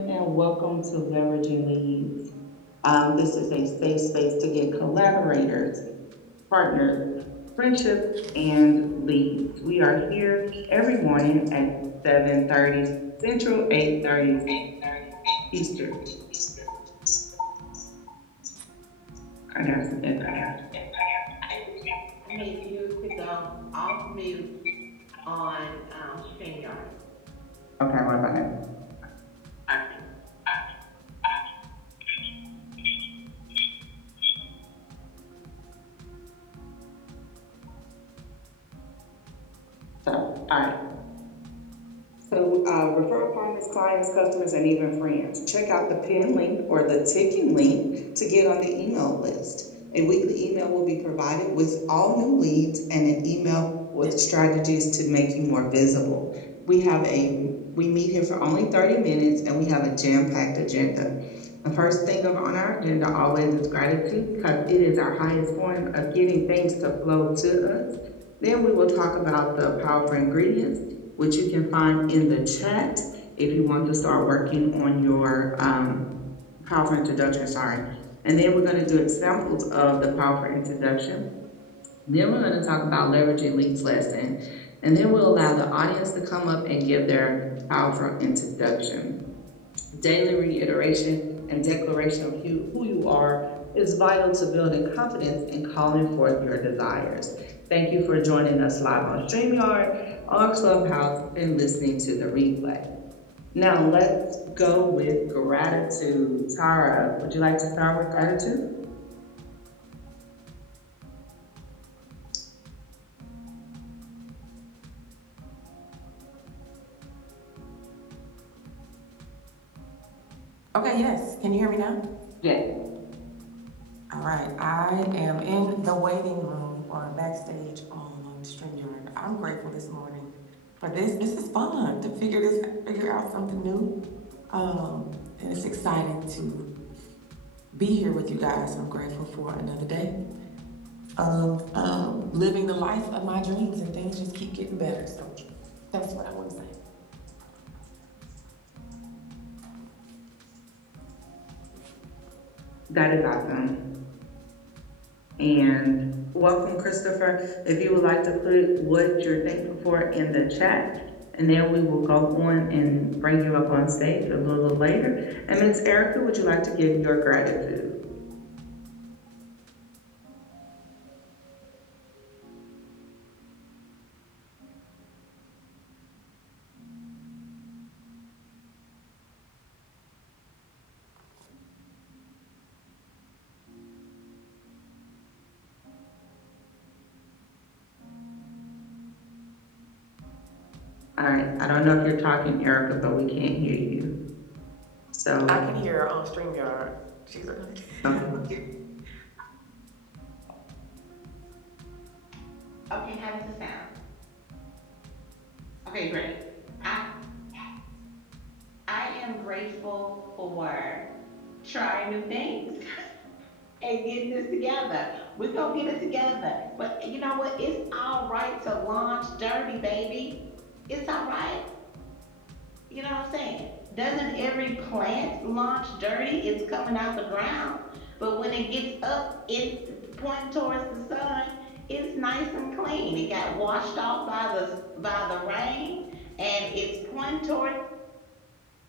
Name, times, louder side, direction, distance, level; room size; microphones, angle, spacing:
voice 1, 0.0-2.1 2.8-5.7 6.5-7.0 7.6-8.0 8.3-10.4 10.7-11.7 12.0-12.9 13.2-16.5 17.1-17.2 17.7-17.9 19.5-21.2 21.5-22.0 22.3-22.4 27.8-28.5 29.7-30.0 30.5-30.6 31.2-31.4 32.1-32.3 32.8-33.0 33.5-33.7 34.2-34.3 40.1-40.2 40.5-40.7 42.3-49.5 49.9-53.7 53.9-61.1 61.6-67.9 68.4-70.7 71.2-72.9 73.4-76.0 76.7-77.8 78.2-81.2 82.1-87.4 87.7-89.2 89.9-91.2 91.5-93.4 93.7-102.8 103.5-104.1 104.6-108.6 122.4-122.6 152.9-153.8 155.4-156.0 156.3-160.8 161.3-167.9 191.2-194.1 195.3-195.6 198.0-198.4, left 2 dB, 80° left, 0.5 m, -23 dB
voice 2, 2.3-2.9 7.1-7.6 8.2-8.5 10.5-10.7 15.8-17.2 17.9-18.0 18.5-19.6 21.5-22.3 25.9-27.8 28.9-29.4 30.1-31.2 32.3-32.9 33.4-33.6 34.8-38.1 38.7-40.0 41.1-42.3 43.5-43.7 45.3-45.5 49.8-50.0 54.0-54.3 56.6-56.7 61.5-61.7 65.5-65.6 68.0-68.4 76.2-76.8 80.8-81.0 81.3-82.1 82.7-82.8 89.2-90.0 91.4-91.7 93.7-93.8 100.2-100.3 103.0-103.6 108.8-110.4 111.0-112.3 113.2-114.7 115.4-119.2 119.8-120.4 120.7-122.1 123.0-130.4 130.8-137.3 137.7-148.2 148.7-150.3 150.9-153.0 154.1-154.7 155.3-155.5 156.2-156.4 168.0-169.5 170.2-173.6 173.9-174.0 174.6-175.9 176.7-177.9 181.5-182.1 183.7-184.8 185.8-187.1 188.0-189.1 189.4-189.5 190.2-191.2 194.5-195.1 195.5-199.7 200.1-202.9 204.5-205.8 206.7-206.8 207.6-207.8 209.7-209.9 210.2-210.3 211.1-211.8 213.2-213.8 220.7-220.9 222.0-223.0 236.3-236.4, right 3 dB, 85° right, 0.4 m, -33 dB
voice 3, 22.2-23.4 23.7-24.5 25.2-26.9 202.9-203.9 205.9-206.4 206.8-207.1 207.5-207.8 208.9-211.1 211.6-213.1 213.8-220.3 220.9-221.6 222.9-237.7, equal, ahead, 0.4 m, -30 dB
4.1 x 2.2 x 3.3 m
head